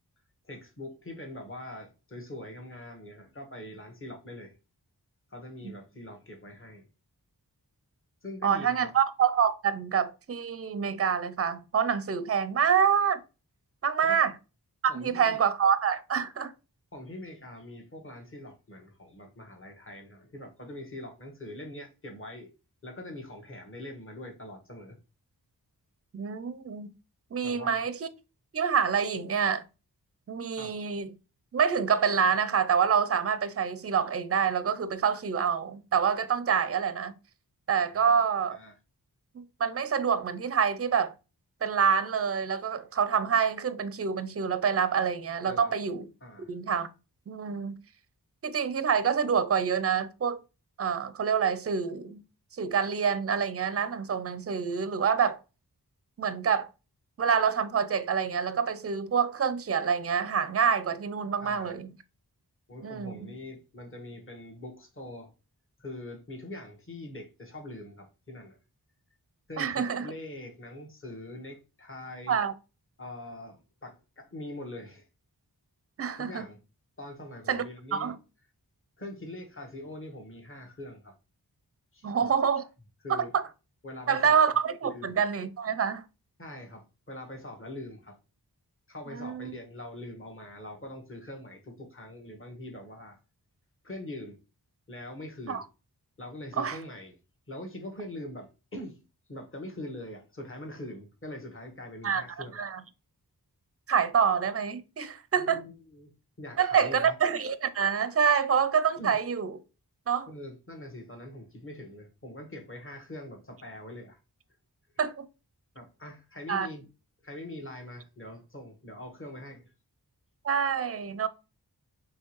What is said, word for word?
textbook ที่เป็นแบบว่าสวยๆงามๆอย่างเงี้ยครับก็ไปร้านซีล็อกได้เลยเขาจะมีแบบซีล็อกเก็บไว้ให้ซึ่งอ๋ก็อดีถ้างั้นนะครับก็พอๆกันกับที่อเมริกาเลยค่ะ เพราะหนังสือแพงมากมากเพราะว่าๆบางทีแพของที่งกว่าคอร์สอ่ะ ของที่อเมริกามีพวกร้านซีล็อกเหมือนของแบบมหาลัยไทยนะที่แบบเขาจะมีซีล็อกหนังสือเล่มเนี้ยเก็บไว้แล้วก็จะมีของแถมในเล่มมาด้วยตลอดเสมออืมมีไหมแบบว่าที่ที่มหาลัยหญิงเนี่ยมีครับไม่ถึงกับเป็นร้านนะคะแต่ว่าเราสามารถไปใช้ซีล็อกเองได้แล้วก็คือไปเข้าคิวเอาแต่ว่าก็ต้องจ่ายอะไรนะแต่ก็อ่ามันไม่สะดวกเหมือนที่ไทยที่แบบเป็นร้านเลยแล้วก็เขาทำให้ขึ้นเป็นคิวเป็นคิวแล้วไปรับอะไรเงี้ยเราไปรับต้องไปอยู่อ่ายิงทำอืมที่จริงที่ไทยก็สะดวกกว่าเยอะนะพวกเอ่อเขาเรียกว่าอะไรสื่อสื่อการเรียนอะไรเงี้ยร้านหนังส่งหนังสือหรือว่าแบบ เหมือนกับเวลาเราทำโปรเจกต์อะไรเงี้ยแล้วก็ไปซื้อพวกเครื่องเขียนอะไรเงี้ยหาง่ายกว่าที่นู่นอ่มากๆเลยา โอ้ยของอืมผมนี่มันจะมีเป็นบุ๊กสโตร์คือมีทุกอย่างที่เด็กจะชอบลืมครับที่นั่นน่ะเครื่องคิดเลขหนังสือเน็กไทค่ะเอ่อปากกามีหมดเลยทุกอย่างตอนสมัยผสนุกมเรียนนี่เนาะเครื่องคิดเลขคาซิโอนี่ผมมีห้าเครื่องครับโอ้โหคือเวลาไปจำได้ว่าสอบก็ไม่ถูกลืมเหมือนกันนี่ใช่ไหมคะใช่ครับเวลาไปสอบแล้วลืมครับเข้าไปอืสอบไปเรียนมเราลืมเอามาเราก็ต้องซื้อเครื่องใหม่ทุกๆครั้งหรือบางทีแบบว่า เพื่อนยืมแล้วไม่คืนค่ะเราก็เลยซื้อเครื่องใหโอ้ยม่เราก็คิดว่าเพื่อนลืมแบบแบบจะไม่คืนเลยอ่ะสุดท้ายมันคืนก็เลยสุดท้ายกลายเป็นมีอ่ห้าเครื่องาขายต่อได้ไหม อืมอยากก็เด็กก็ขายอยู่นะน่าจะคิดอะนะใช่เพราะว่าก็ต้องใช้อยู่เนาะ เออนั่นน่ะสิตอนนั้นผมคิดไม่ถึงเลยผมก็เก็บไว้ห้าเครื่องแบบสแปร์ไว้เลยอ่ะแบบอ่ะใครไม่มีใครไม่มีไลน์มาเดี๋ยวส่งเดี๋ยวเอาเครื่องไปให้ใช่เนาะ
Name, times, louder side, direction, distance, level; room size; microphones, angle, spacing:
voice 1, 0.4-4.5 5.3-6.9 8.2-8.9 14.0-14.2 14.9-15.4 16.9-22.5 22.8-25.0 27.4-27.8 30.6-30.8 38.0-38.2 38.5-38.8 45.4-45.7 46.2-46.5 61.4-61.8 62.7-65.3 65.8-68.6 69.5-72.4 73.0-75.1 76.2-76.6 77.0-78.1 79.0-81.1 81.9-82.1 83.0-83.3 83.8-84.4 84.8-85.1 86.4-88.2 88.9-93.2 93.8-94.4 94.9-95.6 96.2-97.2 97.5-99.0 99.3-102.6 105.4-106.1 106.4-107.1 109.0-109.2 110.3-114.2 115.7-116.8 117.2-119.7, left 1 dB, 30° left, 1.2 m, -43 dB
voice 2, 8.4-13.2 13.8-14.3 14.9-16.5 26.1-26.9 27.3-28.1 28.5-29.6 30.3-31.1 31.5-37.1 37.7-38.6 39.3-41.1 41.6-46.1 46.5-46.9 47.3-47.7 48.4-50.4 50.8-52.2 52.6-55.4 56.2-56.7 57.2-61.9 62.8-63.3 69.6-70.1 72.3-72.5 76.0-76.5 77.5-77.6 77.9-78.2 82.0-82.7 83.1-83.4 84.1-86.0 89.1-89.5 95.5-95.6 96.6-96.8 102.0-102.2 102.6-102.8 103.9-105.6 106.6-109.6 110.1-110.3 115.0-115.3 116.5-116.7 120.4-121.3, right 7 dB, 35° right, 0.5 m, -27 dB
4.5 x 3.1 x 3.0 m
wide cardioid pair, 50°, 40 cm